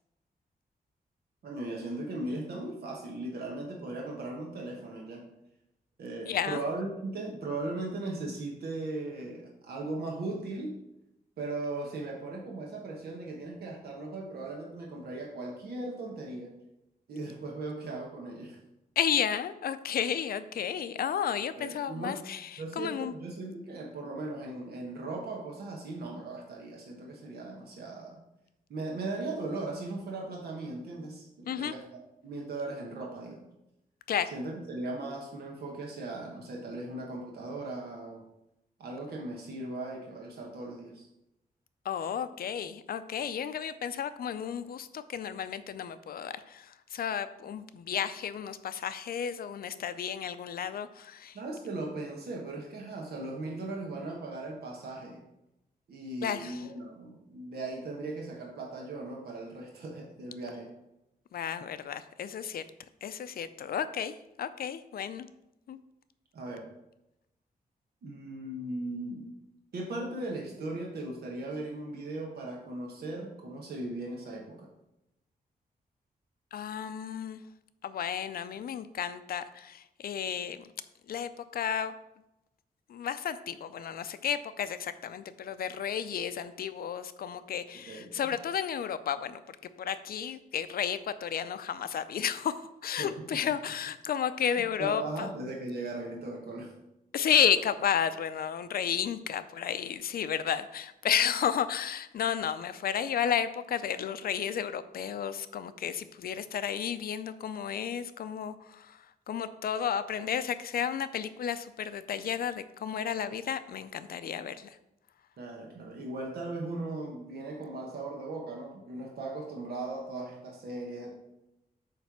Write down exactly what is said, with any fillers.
Bueno, yo siento que el mío está muy fácil. Literalmente podría comprarme un teléfono y ya. Eh, Ya. probablemente, probablemente necesite algo más útil, pero si me pones como esa presión de que tienes que gastarlos hoy, probablemente me compraría cualquier tontería y después veo qué hago con ella. Ya, okey, okey. Oh, yo Eh, pensaba más no, yo como en siento, un yo siento que por lo menos en, en ropa o cosas así no me lo gastaría. Siento que sería demasiada. Me, me daría dolor, así no fuera plata mía, ¿entiendes? ujú, El gastar mil dólares en ropa, digamos. claro. Siento que sería más un enfoque hacia, no sé, tal vez una computadora o algo que me sirva y que vaya a usar todos los días. Oh, okey, okey. Yo, en cambio, pensaba como en un gusto que normalmente no me puedo dar. O sea, un viaje, unos pasajes o una estadía en algún lado. Sabes que lo pensé, pero es que, ajá, o sea, los mil dólares van a pagar el pasaje Claro, y, y bueno, de ahí tendría que sacar plata yo, ¿no? Para el resto de- del viaje. va, verdad. Eso es cierto, eso es cierto. Okey, okey, bueno. A ver, mm, ¿qué parte de la historia te gustaría ver en un video para conocer cómo se vivía en esa época? Am, ah, bueno, a mí me encanta eh, la época más antigua, bueno, no sé qué época es exactamente, pero de reyes antiguos, como que, Ok, sobre todo en Europa, bueno, porque por aquí el rey ecuatoriano jamás ha habido, pero como que de capaz Europa. antes de que llegara Cristóbal Colón. Sí, capaz, bueno, un rey inca por ahí, sí, ¿verdad? Pero no, no, me fuera yo a la época de los reyes europeos, como que si pudiera estar ahí viendo cómo es, cómo, cómo todo, aprender, o sea, que sea una película súper detallada de cómo era la vida, me encantaría verla. Claro, claro. Igual tal vez uno viene con mal sabor de boca, ¿no? Porque uno está acostumbrado a todas estas series.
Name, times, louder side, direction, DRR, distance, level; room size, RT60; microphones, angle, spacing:
voice 1, 1.4-5.3 6.0-10.7 11.4-16.5 17.1-18.6 21.6-22.2 22.6-28.2 28.7-33.5 34.3-38.2 38.8-41.1 51.3-55.2 55.9-60.7 66.3-66.7 68.0-69.3 69.7-74.7 87.9-88.3 93.0-93.1 94.8-96.7 115.4-121.1, right 2 dB, 90° right, -1 dB, 1.3 m, -38 dB
voice 2, 6.3-6.6 19.0-23.1 31.5-31.7 34.1-34.3 41.9-51.4 56.2-56.6 61.3-62.6 63.0-65.3 65.7-65.8 76.5-77.4 77.8-80.7 81.1-81.9 82.9-95.3 97.1-109.0 109.3-114.8, left 8 dB, 70° left, 12 dB, 0.5 m, -32 dB
8.5 x 3.3 x 5.9 m, 0.89 s
wide cardioid pair, 170°, 16 cm